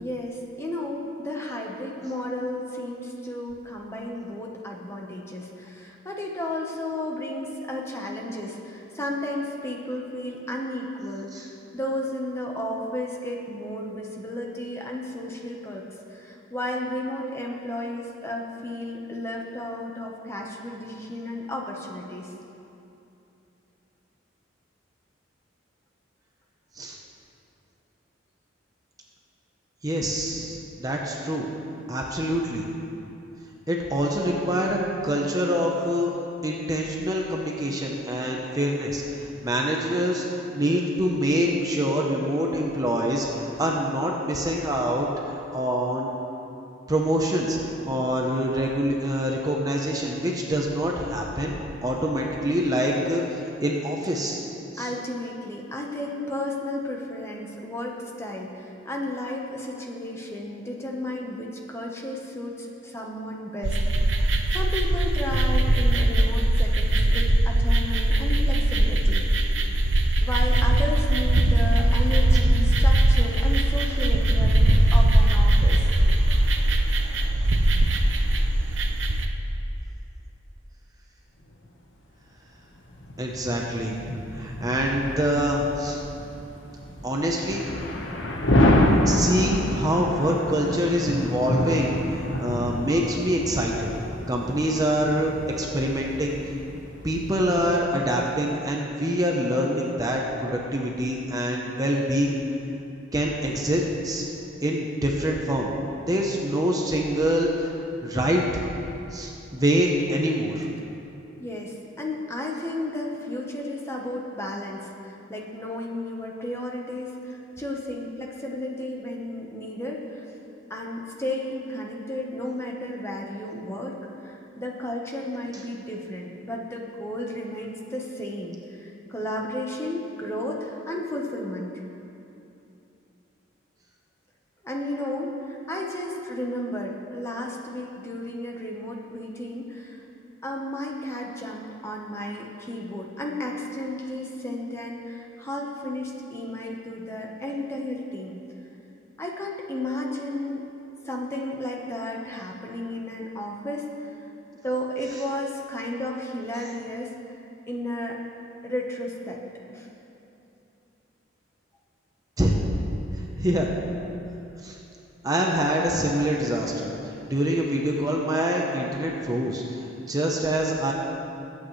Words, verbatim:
Yes, you know, the hybrid model seems to combine both advantages, but it also brings uh, challenges. Sometimes people feel unequal. Those in the office get more visibility and social perks, while remote employees uh, feel left out of casual decision and opportunities. Yes, that's true. Absolutely. It also requires a culture of uh, intentional communication and fairness. Managers need to make sure remote employees are not missing out on promotions or regul- uh, recognition, which does not happen automatically like uh, in office. Ultimately, I think personal preference, work style, and life situation determine which culture suits someone best. Some people thrive in remote settings with autonomy and flexibility, while others need the energy, structure, and social environment of an office. Exactly. And uh, honestly, seeing how work culture is evolving uh, makes me excited. Companies are experimenting, people are adapting, and we are learning that productivity and well being can exist in different forms. There's no single right way anymore. Yes, and I think the future is about balance, like knowing your priorities, choosing flexibility when needed, and staying connected no matter where you work. The culture might be different, but the goal remains the same: collaboration, growth, and fulfillment. And you know, I just remembered last week during a remote meeting, uh, my cat jumped on my keyboard and accidentally sent an half finished email to the entire team. I can't imagine something like that happening in an office, though it was kind of hilarious in a retrospect. Yeah, I have had a similar disaster. During a video call, my internet froze just as I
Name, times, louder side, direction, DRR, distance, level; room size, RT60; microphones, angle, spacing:
voice 1, 0.0-15.8 16.1-22.3 54.8-69.7 70.2-75.9 111.4-120.2 120.7-131.8 134.6-140.0 140.4-148.4 149.2-150.6 151.0-154.2 154.6-157.2 157.7-158.2 158.6-159.4 159.7-159.9, left 1 dB, 15° left, -1 dB, 1.2 m, -33 dB
voice 2, 29.8-31.5 31.9-32.6 33.7-36.1 36.4-40.3 40.5-46.1 46.9-51.6 51.8-54.4 54.7-54.9 83.2-84.0 84.3-86.0 87.0-87.7 89.1-93.9 94.3-96.6 97.0-102.4 103.1-104.2 104.6-105.7 106.1-107.7 108.0-108.4 109.1-110.7 162.4-162.6 163.1-163.8 164.6-164.8 165.2-170.9, equal, 20° right, -1 dB, 0.9 m, -25 dB
sound 1, 63.6-79.3, right 1 dB, 80° right, 0.8 m, -20 dB
sound 2, 81.5-81.7 82.8-97.8, left 1 dB, 80° left, 1.3 m, -28 dB
21.5 x 8.5 x 3.3 m, 2.8 s
head